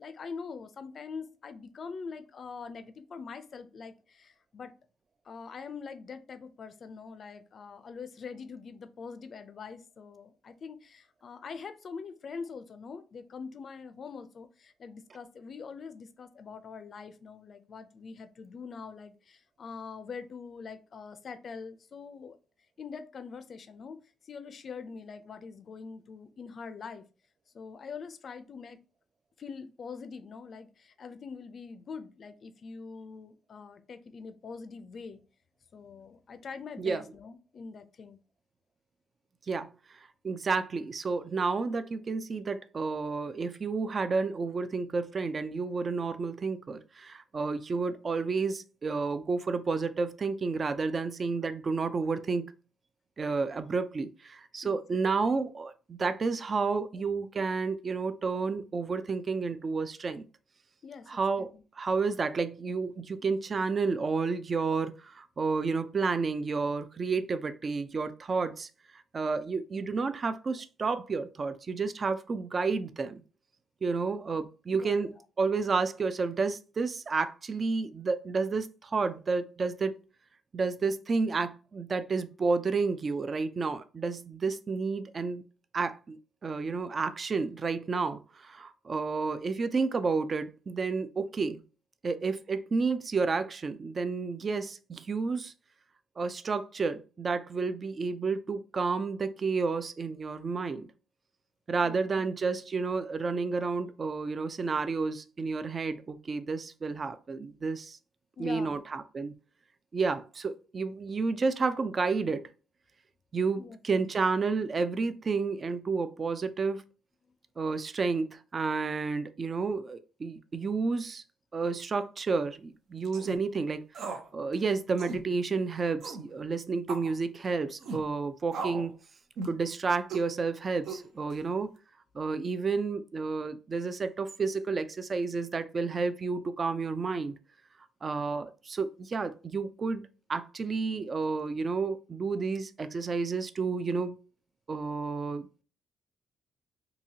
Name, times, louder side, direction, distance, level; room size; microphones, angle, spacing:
voice 1, 0.0-4.7 5.2-22.4 22.8-24.0 24.3-27.0 27.5-28.8 29.4-35.2 35.7-38.2 54.6-55.0 60.8-61.6 74.7-75.1 101.8-102.3 108.4-108.8 113.6-114.1, left 5 dB, 50° left, 0.4 m, -44 dB
voice 2, 40.2-52.5 53.2-60.2 61.1-73.2 73.8-80.0 80.5-85.4 85.7-91.6 92.0-95.5 96.2-100.9 101.7-108.0 108.4-109.3 109.9-112.5 113.3-116.8 117.6-121.2 121.5-123.8 124.1-129.0 129.4-131.7 132.1-137.4 138.0-144.2 144.7-145.5, right 4 dB, 35° right, 0.4 m, -31 dB
sound 1, 123.1-123.4 123.9-124.3 124.5-124.6 125.0-125.2 126.0-126.3 126.9-127.1 127.8-128.0 128.5-128.9 129.4-129.6 130.1-130.3 130.9-131.3, right 4 dB, 70° right, 0.7 m, -37 dB
3.9 x 2.7 x 2.8 m
cardioid pair, 100°, 0 cm